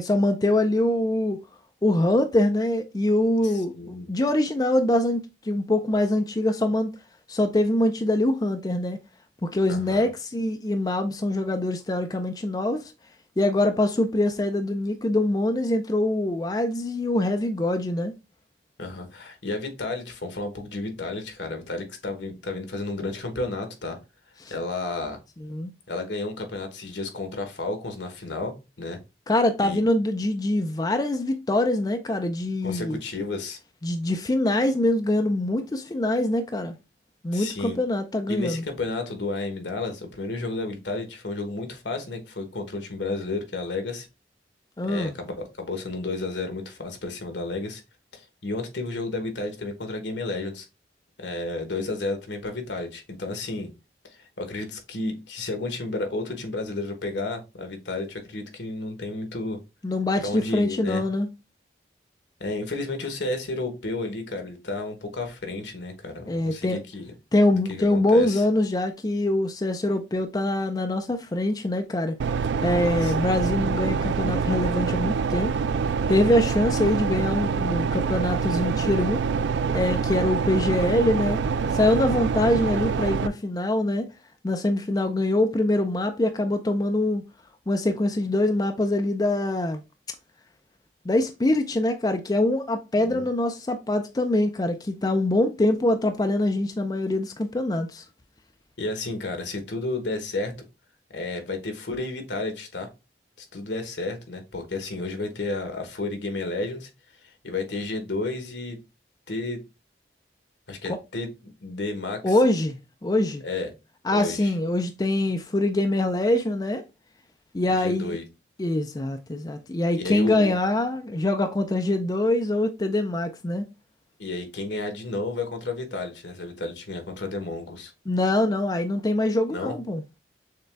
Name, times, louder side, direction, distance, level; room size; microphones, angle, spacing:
voice 1, 0.0-1.4 1.8-3.7 4.1-6.9 7.3-9.0 9.4-12.9 13.4-18.1 24.4-24.5 25.5-25.7 29.3-33.0 33.8-36.7 37.2-38.6 44.8-45.2 59.8-61.3 66.3-66.8 67.3-72.2 72.6-75.5 76.1-79.2 79.7-81.4 81.7-84.1 84.4-87.2 87.7-89.8 91.1-98.0 110.9-111.0 112.2-113.4 114.0-116.8 117.5-118.2 118.6-123.6 128.1-130.0, left 1 dB, 20° left, 0.4 m, -24 dB
voice 2, 3.4-4.1 9.7-10.1 18.8-24.0 24.5-25.2 25.9-29.0 29.6-29.9 32.6-33.6 37.3-37.8 38.3-44.1 44.9-47.8 48.1-50.7 51.2-53.7 54.0-59.6 60.2-61.1 62.4-67.1 67.7-68.4 73.0-73.1 92.9-93.2 98.8-100.5 101.1-102.9 103.4-106.9 107.2-108.8 109.3-109.6 110.7-112.4 113.4-113.7 114.1-114.5 117.7-118.2 120.0-120.5 124.2-127.9 129.5-129.7, left 2 dB, 85° left, 1.2 m, -32 dB
sound 1, 72.2-83.3, right 5 dB, 80° right, 0.3 m, -26 dB
6.5 x 2.3 x 3.3 m
head